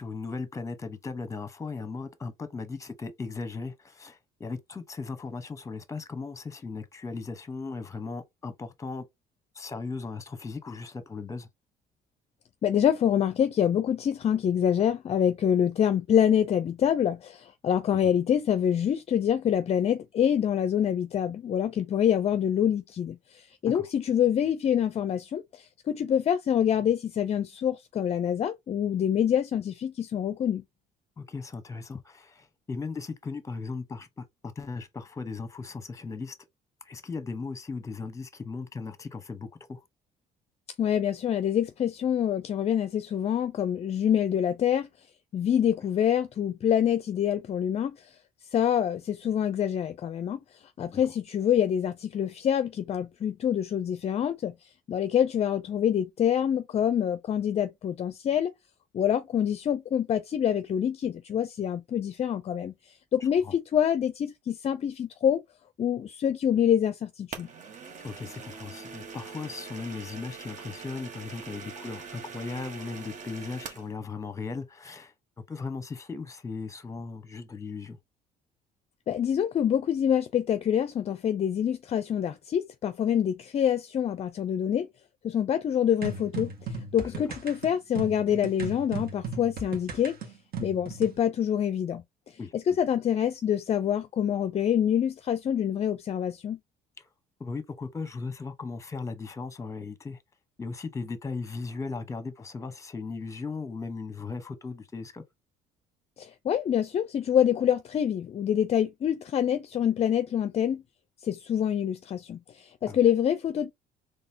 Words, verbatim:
sur une nouvelle planète habitable la dernière fois et un, mode, un pote m'a dit que c'était exagéré. Et avec toutes ces informations sur l'espace, comment on sait si une actualisation est vraiment importante, sérieuse en astrophysique ou juste là pour le buzz? Bah, déjà, il faut remarquer qu'il y a beaucoup de titres hein, qui exagèrent avec euh, le terme planète habitable, alors qu'en réalité, ça veut juste dire que la planète est dans la zone habitable, ou alors qu'il pourrait y avoir de l'eau liquide. Et donc, D'accord. si tu veux vérifier une information, ce que tu peux faire, c'est regarder si ça vient de sources comme la NASA ou des médias scientifiques qui sont reconnus. Ok, c'est intéressant. Et même des sites connus, par exemple, par- par- partagent parfois des infos sensationnalistes. Est-ce qu'il y a des mots aussi ou des indices qui montrent qu'un article en fait beaucoup trop? Ouais, bien sûr, il y a des expressions euh, qui reviennent assez souvent, comme jumelle de la Terre, vie découverte ou planète idéale pour l'humain. Ça, euh, c'est souvent exagéré quand même, hein. Après, D'accord. si tu veux, il y a des articles fiables qui parlent plutôt de choses différentes, dans lesquels tu vas retrouver des termes comme euh, candidate potentielle ou alors conditions compatibles avec l'eau liquide. Tu vois, c'est un peu différent quand même. Donc, Je comprends. méfie-toi des titres qui simplifient trop ou ceux qui oublient les incertitudes. Ok, c'est compréhensible. Mais parfois, ce sont même les images qui impressionnent, par exemple avec des couleurs incroyables ou même des paysages qui ont l'air vraiment réels. On peut vraiment s'y fier ou c'est souvent juste de l'illusion? Bah, disons que beaucoup d'images spectaculaires sont en fait des illustrations d'artistes, parfois même des créations à partir de données. Ce ne sont pas toujours de vraies photos. Donc ce que tu peux faire, c'est regarder la légende, hein. Parfois c'est indiqué, mais bon, c'est pas toujours évident. Oui. Est-ce que ça t'intéresse de savoir comment repérer une illustration d'une vraie observation? Oh bah oui, pourquoi pas, je voudrais savoir comment faire la différence en réalité. Il y a aussi des détails visuels à regarder pour savoir si c'est une illusion ou même une vraie photo du télescope. Oui, bien sûr, si tu vois des couleurs très vives ou des détails ultra nets sur une planète lointaine, c'est souvent une illustration. Parce Ah que ok. les vraies photos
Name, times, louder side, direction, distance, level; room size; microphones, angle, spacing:
voice 1, 0.0-9.1 9.5-11.5 23.6-23.9 31.2-36.4 36.8-39.8 50.9-51.1 63.2-63.5 68.0-75.1 75.5-78.0 87.0-87.2 92.4-92.8 97.0-97.1 97.4-100.2 100.6-105.2 112.8-113.0, left 4 dB, 20° left, 1.0 m, -37 dB
voice 2, 12.6-30.6 40.8-44.9 45.3-48.1 48.5-50.4 50.8-58.5 58.9-65.4 65.8-67.5 79.1-84.9 85.2-90.2 90.6-96.6 106.2-110.8 111.2-113.7, left 9 dB, 40° left, 0.4 m, -26 dB
sound 1, 67.3-73.9, right 5 dB, 45° right, 1.1 m, -43 dB
sound 2, 86.0-91.2, right 4 dB, 65° right, 1.6 m, -36 dB
4.0 x 3.2 x 2.8 m
cardioid pair, 110°, 17 cm